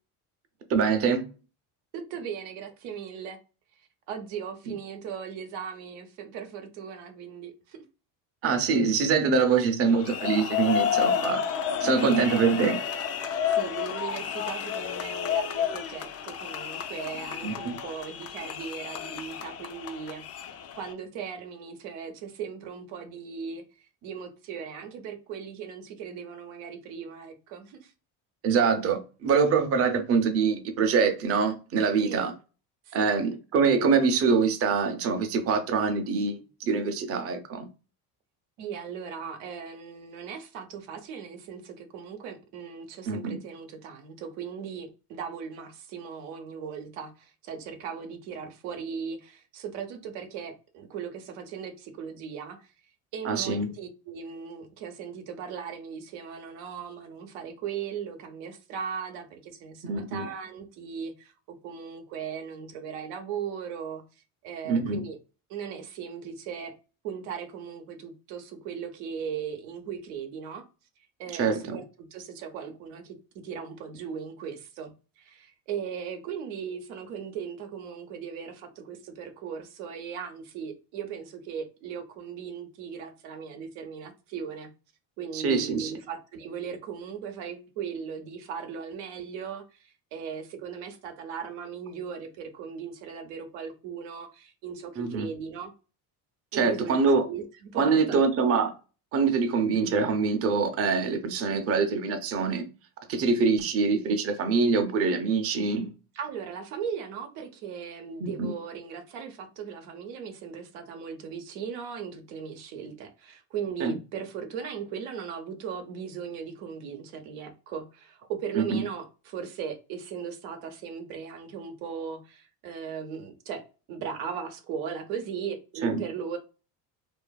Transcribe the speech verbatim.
Tutto bene te? Tutto bene, grazie mille. Oggi ho finito gli esami f per fortuna, quindi Ah sì, si sente dalla voce che sei molto felice, quindi insomma sono contento per te. Sì, l'università secondo me è un grande progetto comunque, anche un Mh-mh. po' di carriera, di vita, quindi quando termini c'è c'è sempre un po' di di emozione, anche per quelli che non ci credevano magari prima, ecco. Esatto. Volevo proprio parlarti appunto di i progetti, no, nella Sì, vita. sì. Ehm, come come hai vissuto questa insomma questi quattro anni di di università, ecco? Sì, allora, ehm, non è stato facile nel senso che comunque, mhmm, ci ho sempre Mh-mh. tenuto tanto, quindi davo il massimo ogni volta, cioè cercavo di tirar fuori soprattutto perché, mhmm, quello che sto facendo è psicologia e Ah sì? molti, mhmm, che ho sentito parlare mi dicevano: "No, ma non fare quello, cambia strada perché ce ne sono Mh-mh. tanti o comunque non troverai lavoro". Ehm, Mh-mh. quindi non è semplice puntare comunque tutto su quello che in cui credi, no, ehm, Certo. soprattutto se c'è qualcuno che ti tira un po' giù in questo. Ehm, quindi sono contenta comunque di aver fatto questo percorso e anzi, io penso che li ho convinti grazie alla mia determinazione. Sì, Quindi sì, il sì. fatto di voler comunque fare quello, di farlo al meglio, ehm, secondo me è stata l'arma migliore per convincere davvero qualcuno in ciò che Mh-mh. credi, no, i Certo, quando risultati quando hai detto portano. insomma quando hai detto di convincere, hai convinto, ehm, le persone con la determinazione, a chi ti riferisci? Riferisci la famiglia oppure gli amici? Allora, la famiglia no, perché, mhmm, Mh-mh. devo ringraziare il fatto che la famiglia mi è sempre stata molto vicino in tutte le mie scelte. Quindi, Sì. per fortuna in quello non ho avuto bisogno di convincerli, ecco. O Mh-mh. perlomeno, forse essendo stata sempre anche un po', ehm, cioè brava a scuola così, Sì. mhmm, per loro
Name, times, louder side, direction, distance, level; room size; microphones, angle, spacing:
voice 1, 0.7-1.3 4.7-4.8 8.4-11.4 11.8-12.8 17.4-17.8 28.4-32.3 32.9-37.7 43.1-43.4 53.2-53.7 59.8-60.3 64.7-65.1 71.4-71.8 85.3-85.9 95.0-95.3 96.5-97.3 97.8-98.7 99.1-102.7 103.1-105.9 108.2-108.5 113.8-114.0 118.6-118.8 125.8-126.0, right 5 dB, 35° right, 0.5 m, -24 dB
voice 2, 1.9-3.4 4.1-7.8 11.8-12.6 13.5-23.6 24.0-27.9 32.0-32.2 32.9-33.1 38.6-52.7 53.1-64.0 64.4-65.2 65.5-66.7 67.0-70.6 71.2-84.7 85.2-95.7 96.5-98.3 106.2-123.6 123.9-126.4, right 7 dB, 90° right, 0.7 m, -38 dB
sound 1, 9.8-20.9, left 8 dB, 35° left, 0.4 m, -31 dB
2.6 x 2.5 x 2.2 m
supercardioid pair, 100°, 45 cm